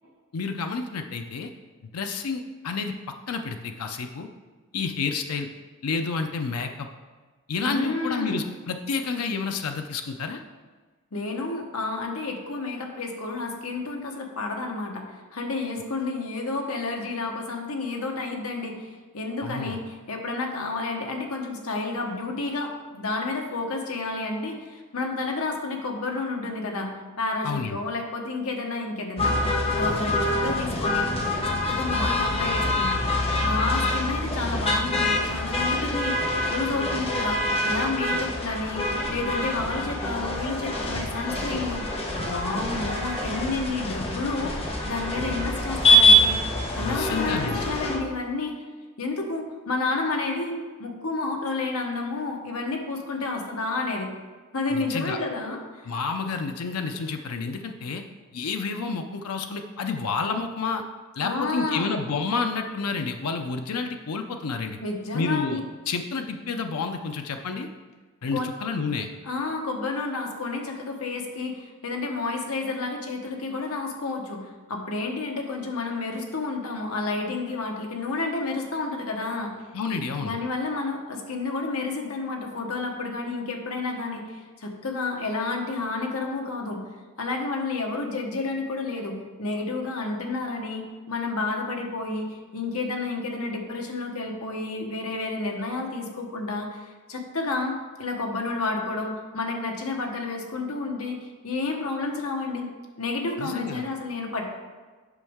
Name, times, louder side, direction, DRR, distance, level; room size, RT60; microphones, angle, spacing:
voice 1, 0.3-1.5 1.9-3.0 3.3-4.3 4.7-5.5 5.8-6.9 7.5-10.4 19.4-19.8 27.4-27.8 29.8-30.0 46.8-47.6 54.7-55.2 55.9-58.0 58.3-60.8 61.2-64.8 65.1-67.7 68.2-69.1 79.7-80.4 103.4-103.8, left 4 dB, 90° left, 5 dB, 0.5 m, -30 dB
voice 2, 7.6-8.4 11.1-15.0 15.3-18.9 19.1-19.8 20.1-29.4 29.8-31.1 31.5-33.0 33.4-41.8 42.2-46.4 46.7-48.5 49.0-54.1 54.5-55.9 61.2-62.0 64.8-65.7 68.3-68.5 69.2-79.5 80.2-86.8 87.2-101.2 101.4-102.7 103.0-104.5, left 3 dB, 70° left, 2 dB, 1.1 m, -30 dB
sound 1, 29.2-48.0, left 1 dB, 25° left, 1.0 m, -25 dB
8.2 x 6.2 x 3.6 m, 1.4 s
head